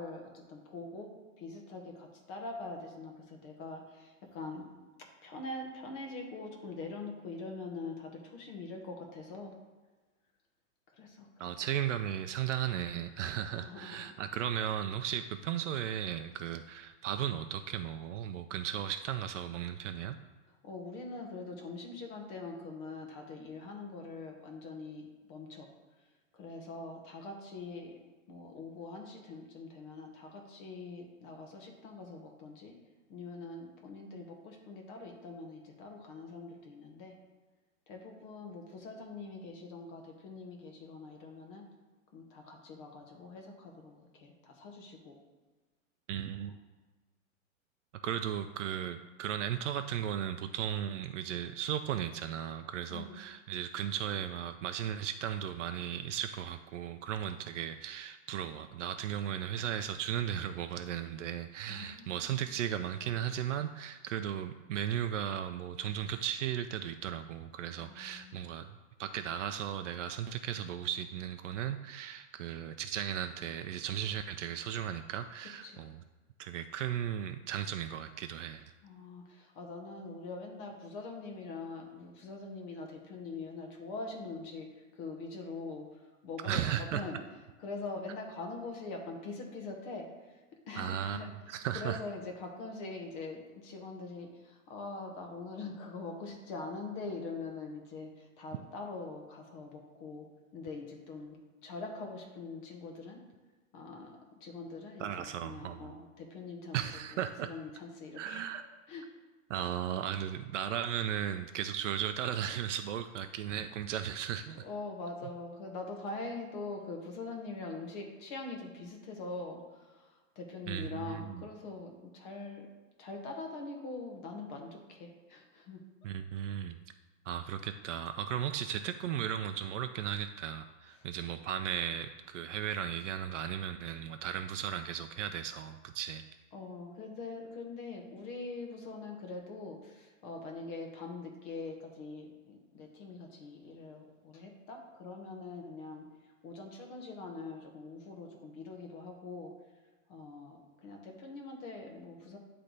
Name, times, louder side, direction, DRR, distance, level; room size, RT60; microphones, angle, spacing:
voice 1, 0.0-4.7 5.2-9.5 11.0-11.3 13.6-14.1 20.5-25.7 26.3-28.0 28.3-32.8 33.1-37.1 37.9-41.7 42.1-45.2 52.9-53.2 61.7-62.6 67.8-68.4 75.6-75.8 78.8-87.2 87.6-90.4 90.7-91.3 91.7-100.3 100.5-103.2 103.7-106.8 107.4-108.4 108.9-109.0 114.6-122.7 123.0-126.1 130.9-131.1 136.5-146.1 146.4-149.5 150.1-152.4, left 3 dB, 35° left, 2 dB, 1.2 m, -43 dB
voice 2, 11.4-20.2 46.1-46.5 48.0-68.6 69.0-76.0 76.4-78.7 86.4-87.0 90.8-92.0 105.0-105.9 106.7-107.5 108.2-108.7 109.5-114.6 120.7-121.4 126.0-126.8 127.3-136.2, right 10 dB, 65° right, 8 dB, 0.5 m, -36 dB
9.7 x 3.3 x 4.0 m, 1.3 s
hypercardioid pair, 140°, 40 cm